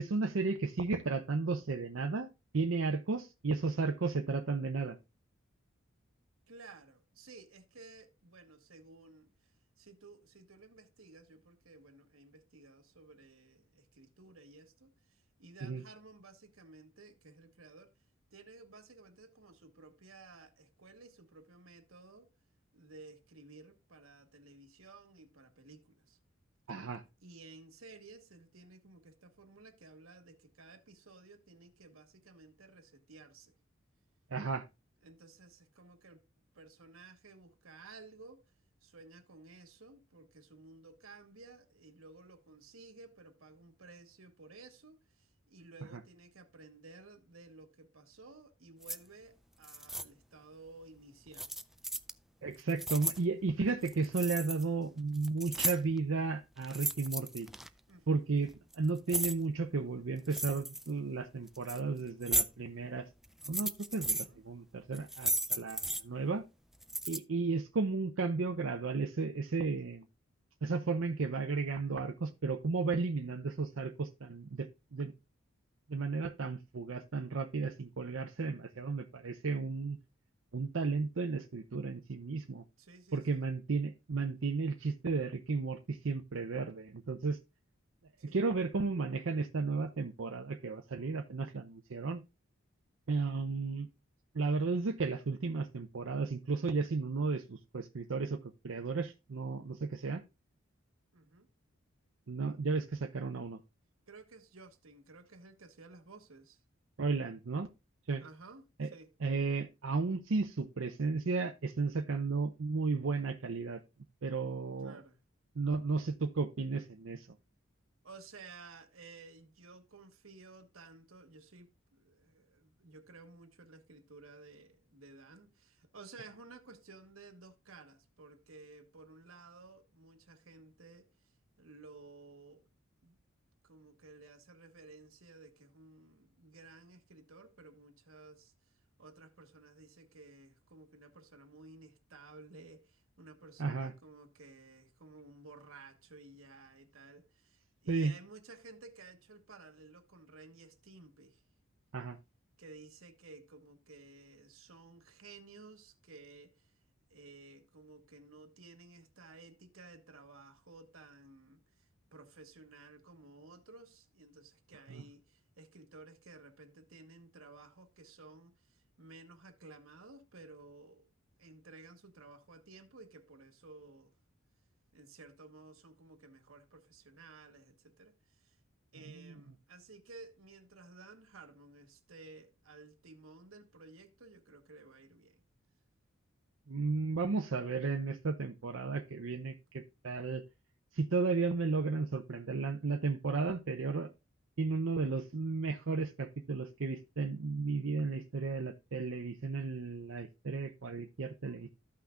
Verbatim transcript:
es una serie que sigue tratándose de nada, tiene arcos y esos arcos se tratan de nada. Claro, sí, es que, bueno, según, si tú, si tú lo investigas, yo porque, bueno, he investigado sobre escritura y esto, y Dan Ujú. Harmon básicamente, que es el creador, tiene básicamente como su propia escuela y su propio método de escribir para televisión y para películas. Ajá, Y en series él tiene como que esta fórmula que habla de que cada episodio tiene que básicamente resetearse. ajá, Entonces es como que el personaje busca algo, sueña con eso, porque su mundo cambia y luego lo consigue, pero paga un precio por eso. Y luego ajá. tiene que aprender de lo que pasó y vuelve al estado inicial. Exacto. Y, y fíjate que eso le ha dado mucha vida a Ricky Morty, Ujú. porque no tiene mucho que volvió a empezar las temporadas desde la primera, no, creo que desde la segunda, tercera hasta la nueva. Y, y es como un cambio gradual, ese, ese, esa forma en que va agregando arcos, pero cómo va eliminando esos arcos tan de, de, de manera tan fugaz, tan rápida, sin colgarse demasiado, me parece un, un talento en la escritura en sí mismo, Sí, sí, porque sí. mantiene, mantiene el chiste de Rick y Morty siempre verde. Entonces, Sí. quiero ver cómo manejan esta nueva temporada que va a salir, apenas la anunciaron. Em, la verdad es de que las últimas temporadas, incluso ya sin uno de sus coescritores o co-creadores, no, no sé qué sea, Ujú. no, ya ves que sacaron a uno, Creo que es Justin, creo que es el que hacía las voces. Roiland, ¿no? Sí. Ajá, Eh, sí. eh, aún sin su presencia, están sacando muy buena calidad, pero Claro. no, no sé tú qué opines en eso. O sea, eh, yo confío tanto, yo soy, eh, yo creo mucho en la escritura de, de Dan. O sea, es una cuestión de dos caras, porque por un lado mucha gente lo como que le hace referencia de que es un gran escritor, pero muchas otras personas dicen que es como que una persona muy inestable, una persona Ajá, como que es como un borracho y ya y tal. Y hay sí, mucha gente que ha hecho el paralelo con Ren y Stimpy, ajá, que dice que como que son genios que eh, como que no tienen esta ética de trabajo tan profesional como otros, y entonces que ajá, hay escritores que de repente tienen trabajos que son menos aclamados, pero entregan su trabajo a tiempo y que por eso en cierto modo son como que mejores profesionales, etcétera. Eh, mm, Así que mientras Dan Harmon esté al timón del proyecto, yo creo que le va a ir bien. mm, vamos a ver en esta temporada que viene qué tal, si todavía me logran sorprender. La, la temporada anterior tiene uno de los mejores capítulos que he visto en mi vida en la historia de la televisión, en la historia de cualquier televisión.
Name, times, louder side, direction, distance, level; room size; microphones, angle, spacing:
voice 1, 0.0-2.3 2.5-5.0 15.6-15.8 26.7-27.0 34.3-34.6 52.4-57.5 58.1-63.1 63.4-66.4 67.1-70.0 70.6-75.1 75.9-80.0 80.5-82.6 83.1-87.4 88.3-92.2 93.1-93.9 94.3-100.2 102.3-103.6 107.0-107.7 108.1-108.2 108.8-108.9 109.2-113.8 114.2-115.0 115.6-117.3 143.6-143.9 147.9-148.1 151.9-152.2 164.9-165.0 179.2-179.3 186.7-190.4 190.9-194.1 194.6-201.7, right 4 dB, 70° right, 0.6 m, -34 dB
voice 2, 6.5-9.5 9.8-17.9 18.3-22.3 22.7-26.2 27.2-33.5 35.0-36.2 36.5-38.5 38.8-51.5 57.9-58.2 64.0-64.4 82.8-83.5 88.2-88.4 101.1-101.5 104.1-106.6 108.2-109.1 114.8-115.2 118.0-131.1 131.6-132.6 133.0-133.2 133.6-138.5 139.0-151.4 152.6-156.7 157.1-161.6 162.1-171.1 171.4-174.1 174.9-178.6 178.9-185.4, right 3 dB, 85° right, 1.2 m, -55 dB
sound 1, 48.8-49.0 49.6-50.0 51.3-52.1 52.6-53.2 53.8-54.7 55.0-56.0 56.6-57.7 58.5-59.4 60.3-60.9 61.5-61.8 62.2-62.5 63.2-64.3 64.9-66.0 66.8-67.2, right 1 dB, ahead, 0.3 m, -34 dB
14.5 x 5.8 x 2.3 m
head